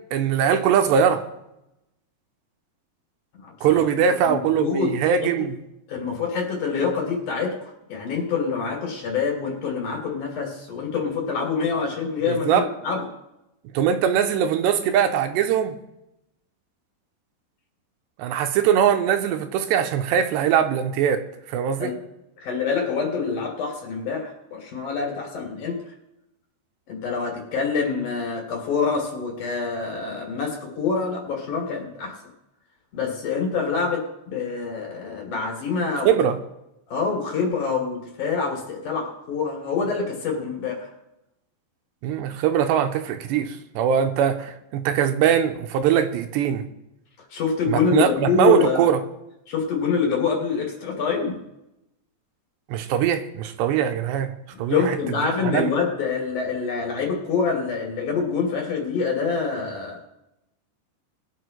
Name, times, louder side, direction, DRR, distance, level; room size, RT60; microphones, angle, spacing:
voice 1, 0.1-1.2 3.6-5.6 12.3-12.7 13.7-15.7 18.2-21.2 21.5-21.9 36.1-36.4 42.0-46.6 47.7-49.0 52.7-54.3 54.6-55.0 55.4-55.7, right 8 dB, 85° right, 6 dB, 2.8 m, -21 dB
voice 2, 3.4-3.8 4.3-5.3 5.9-13.1 21.8-22.0 22.4-25.8 26.9-32.2 32.9-36.2 36.9-40.9 47.3-48.9 49.5-51.4 54.7-60.1, left 5 dB, 50° left, -1 dB, 3.9 m, -26 dB
22.5 x 12.5 x 2.2 m, 0.88 s
omnidirectional pair, 5.0 m